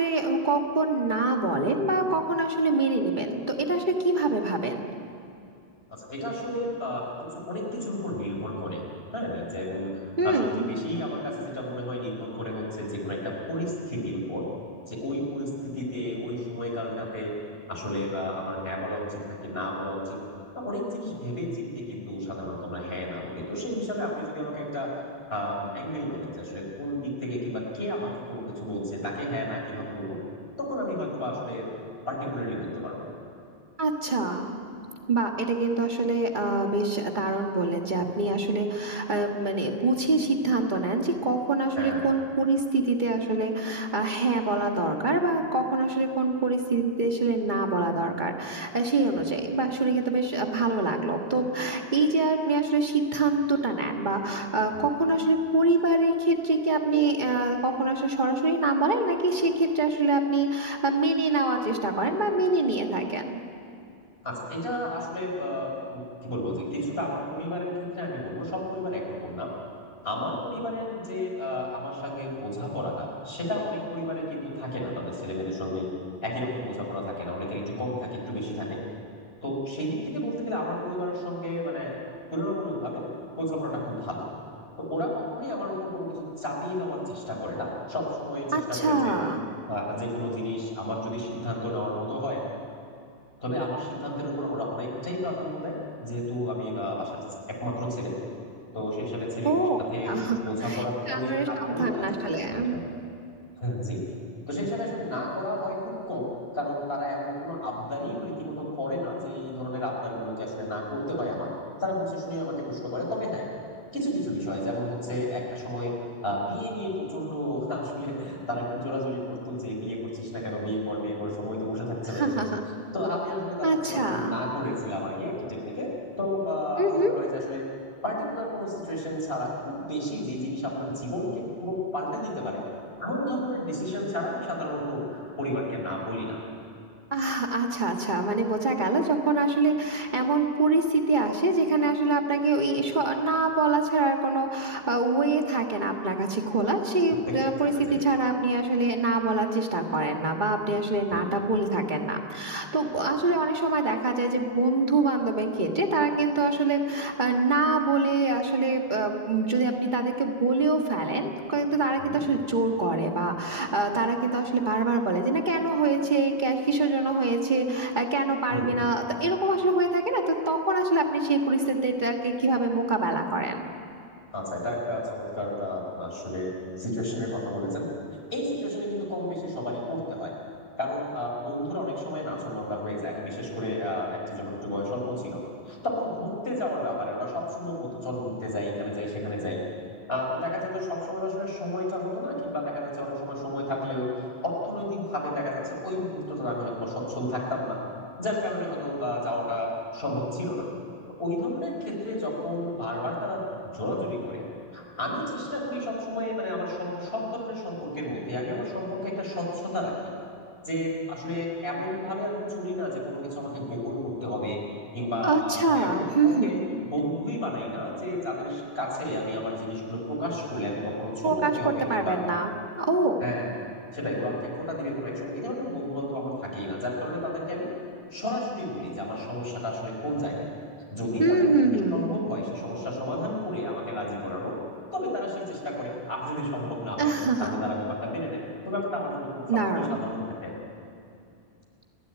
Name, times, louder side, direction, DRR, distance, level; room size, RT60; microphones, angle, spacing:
voice 1, 0.0-4.8 10.2-10.7 33.8-34.5 35.1-63.4 88.5-89.4 99.4-99.8 100.1-100.4 100.6-102.8 122.1-122.6 123.6-124.4 126.8-127.2 137.1-173.7 215.2-216.7 221.2-222.5 222.8-223.3 231.2-232.1 237.0-237.5 239.5-239.9, right 3 dB, 50° right, 3 dB, 1.8 m, -25 dB
voice 2, 5.9-7.1 7.5-8.8 9.1-14.4 14.9-17.3 17.7-20.2 20.5-24.9 25.3-30.2 30.6-31.7 32.0-33.0 41.7-42.1 49.1-49.2 54.7-54.9 64.2-69.5 70.0-75.9 76.2-78.8 79.4-82.0 82.3-83.1 83.4-84.2 84.8-89.2 89.7-92.4 93.4-97.1 97.5-98.1 98.7-99.5 99.9-102.9 103.6-104.0 104.5-111.5 111.8-113.5 113.9-116.0 116.2-122.4 122.9-125.9 126.2-127.6 128.0-132.6 133.0-136.4 147.3-147.4 147.7-148.0 151.1-151.2 152.9-153.0 161.9-162.2 168.5-168.8 174.3-176.5 176.8-177.9 178.3-180.3 180.8-189.6 190.1-197.8 198.2-200.7 201.2-204.5 204.7-210.1 210.7-214.6 214.9-216.6 216.9-222.2 223.2-227.7 228.1-230.5 230.9-234.6 234.9-237.1 237.4-239.4 239.7-240.5, left 1 dB, 75° left, -2 dB, 5.0 m, -32 dB
29.0 x 11.5 x 9.3 m, 2.5 s
omnidirectional pair, 1.0 m